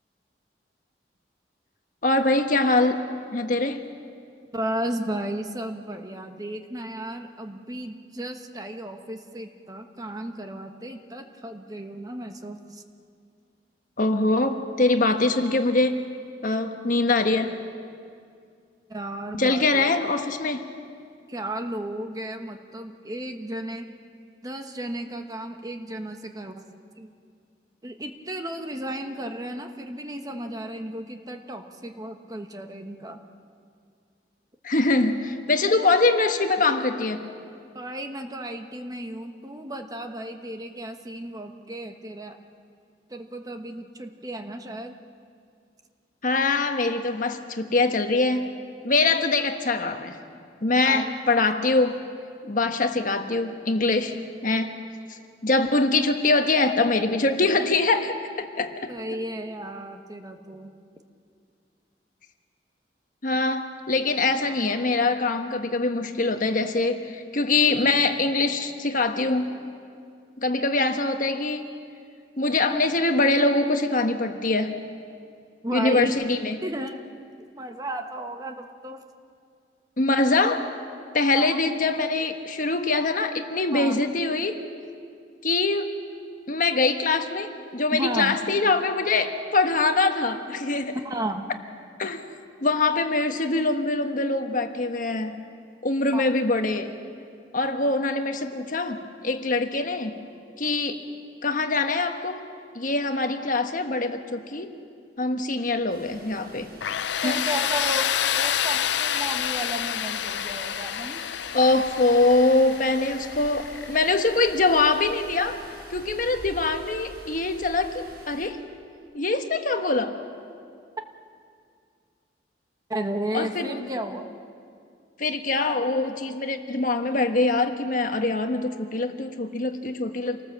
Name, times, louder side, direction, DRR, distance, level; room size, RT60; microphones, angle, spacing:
voice 1, 2.0-3.0 3.3-3.8 14.0-16.0 16.4-17.5 19.3-20.7 34.6-37.3 46.2-48.5 48.8-50.2 50.6-52.0 52.5-54.2 54.4-54.8 55.1-58.9 63.2-69.5 70.4-71.6 72.4-74.8 75.7-76.6 80.0-80.7 81.1-84.6 85.4-85.9 86.5-91.0 92.0-92.2 92.6-95.5 95.8-97.0 97.5-100.2 100.6-101.0 101.4-102.5 102.7-104.7 105.2-106.7 107.2-107.4 111.5-115.6 115.9-118.6 119.1-120.2 123.3-123.9 125.2-130.4, left 3 dB, 50° left, 6 dB, 1.3 m, -23 dB
voice 2, 4.5-12.8 18.9-19.9 21.3-23.9 24.4-26.6 27.0-27.1 27.8-33.2 37.7-42.4 43.1-44.9 50.8-51.1 58.9-60.7 75.6-76.1 76.6-77.0 77.6-79.0 81.3-81.6 83.7-84.0 87.9-88.4 91.0-91.4 96.1-96.2 97.9-98.0 107.2-108.1 108.3-111.2 122.9-124.4, right 1 dB, 20° right, 5 dB, 1.3 m, -34 dB
sound 1, 105.9-118.5, right 1 dB, 60° right, 5.5 m, -47 dB
Tools, 106.8-115.6, left 10 dB, 90° left, 0.5 m, -29 dB
28.0 x 19.0 x 7.4 m, 2.3 s
head